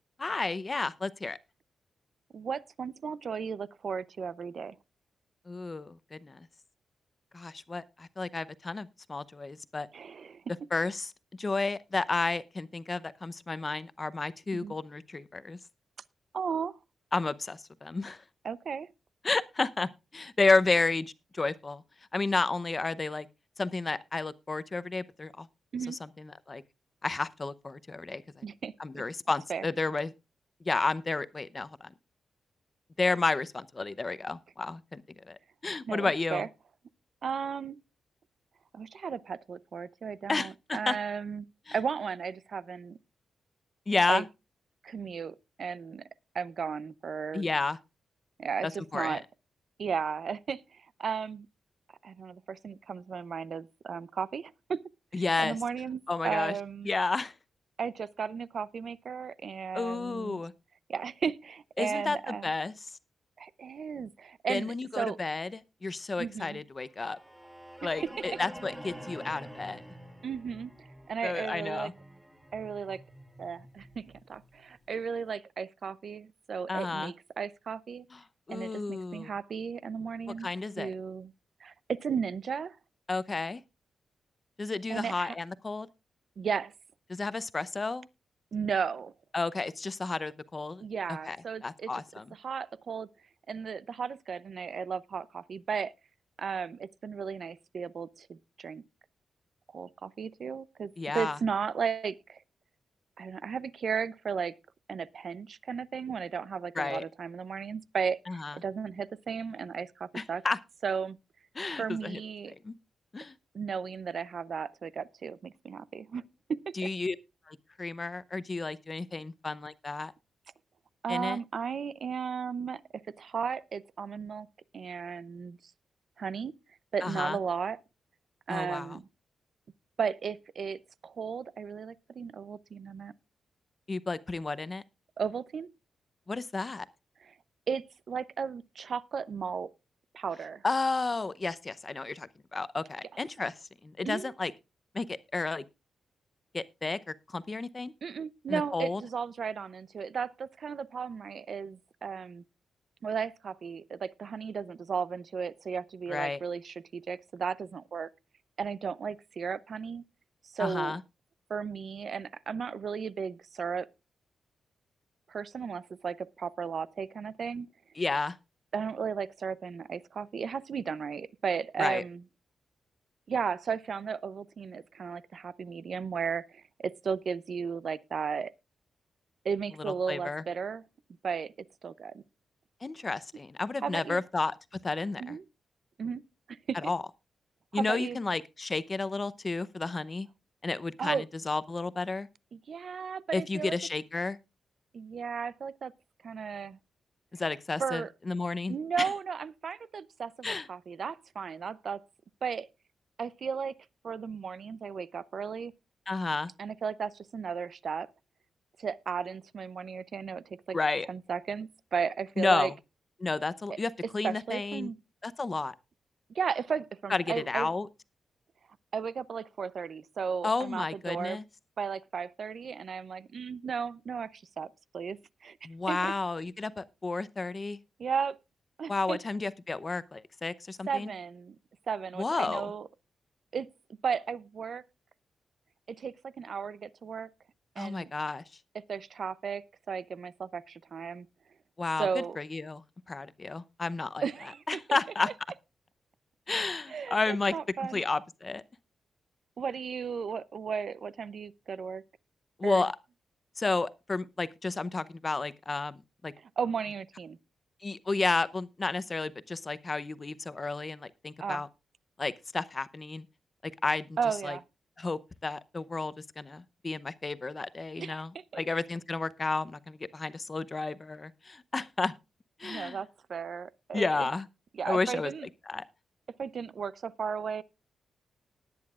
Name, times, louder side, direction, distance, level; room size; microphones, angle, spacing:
voice 1, 0.2-1.4 5.5-6.5 7.3-9.9 10.7-11.1 11.4-15.6 17.1-18.2 19.2-21.8 22.1-23.3 23.6-25.5 25.9-26.6 27.0-28.4 28.8-30.1 30.6-31.9 33.0-35.0 35.3-35.4 35.6-36.5 40.3-41.0 41.7-41.8 43.9-44.2 47.3-47.8 48.6-49.2 55.1-55.6 56.1-56.5 56.8-57.3 59.7-60.5 61.8-62.7 64.5-67.2 67.8-69.8 71.2-71.9 76.7-77.1 78.1-78.2 78.5-79.3 80.4-80.9 83.1-83.6 84.6-85.9 87.1-88.1 89.3-90.8 91.1-91.4 91.6-92.2 101.0-101.4 106.8-107.0 108.3-108.6 110.1-110.6 111.5-112.2 112.6-112.7 113.1-113.3 116.7-117.2 117.5-120.1 121.1-121.4 127.0-127.4 128.5-129.0 133.9-134.8 136.3-136.9 140.6-143.5 143.8-144.5 144.9-145.6 146.5-147.9 148.5-149.0 156.1-156.4 160.6-161.0 168.0-168.4 171.8-172.0 179.8-180.4 182.8-184.5 184.8-185.4 186.8-187.0 187.7-190.3 190.6-192.3 193.3-194.4 197.3-199.1 200.4-200.7 206.1-206.5 210.7-211.1 212.4-212.7 213.2-214.9 215.2-215.8 217.1-217.9 220.4-221.4 225.6-227.8 228.9-231.1 232.2-232.7 237.8-238.4 241.8-242.8 243.1-244.2 244.7-245.3 246.5-247.5 247.9-248.6 252.6-253.0 253.6-256.3 257.8-261.7 262.2-263.2 263.8-264.1 264.4-264.6 265.0-272.1 272.6-273.0 273.9-274.5 274.8-275.3 275.7-275.8, left 3 dB, 25° left, 0.7 m, -32 dB
voice 2, 2.3-4.8 9.9-10.4 14.5-14.7 16.3-16.8 18.4-18.9 25.7-26.0 28.4-29.0 29.5-29.6 35.9-36.5 37.2-37.8 38.7-41.5 41.7-43.0 44.1-44.2 44.8-46.0 46.3-47.5 48.4-49.2 49.8-51.5 52.0-54.8 55.1-56.9 57.8-60.4 60.9-62.5 63.4-65.2 66.2-66.6 67.8-67.9 70.2-70.7 71.1-71.9 72.5-73.0 73.4-78.1 78.5-80.5 80.8-81.3 81.6-82.8 84.9-85.3 86.4-86.7 88.5-89.1 90.8-92.0 92.4-93.1 93.5-95.9 96.4-98.8 99.7-102.4 103.2-104.5 104.9-110.4 110.8-111.2 111.8-112.5 113.5-116.9 121.0-122.8 123.2-124.5 124.7-125.6 126.2-126.5 126.9-127.8 128.5-129.1 130.0-133.1 135.2-135.7 137.2-137.3 137.7-139.7 140.1-140.6 144.0-144.3 148.0-152.4 153.0-158.1 158.6-160.0 160.4-161.0 161.5-163.9 165.3-167.7 168.7-172.2 173.3-178.5 179.4-180.8 181.2-181.5 181.8-182.2 183.8-184.2 185.2-185.4 186.0-186.2 186.5-186.9 187.7-188.2 191.0-191.2 192.5-193.8 194.9-195.9 196.2-196.8 197.8-198.1 198.7-202.0 202.4-202.7 203.2-203.7 204.0-205.7 206.6-208.1 208.8-210.8 211.1-212.7 214.2-215.0 216.3-217.7 218.9-221.4 221.8-225.6 225.9-226.1 228.0-228.4 228.8-229.2 230.9-231.6 231.9-232.9 233.5-233.7 234.0-234.8 235.9-237.3 237.8-238.1 238.7-241.3 242.0-242.4 244.2-244.8 246.9-248.0 249.6-252.0 252.6-252.8 256.6-257.4 261.4-261.6 264.2-264.6 268.0-268.2 268.5-268.6 272.6-274.3 274.7-275.5 276.4-277.6, right 6 dB, 55° right, 0.6 m, -35 dB
sound 1, 66.9-75.0, right 1 dB, 10° right, 2.5 m, -48 dB
19.5 x 9.6 x 2.4 m
wide cardioid pair, 135°, 0 cm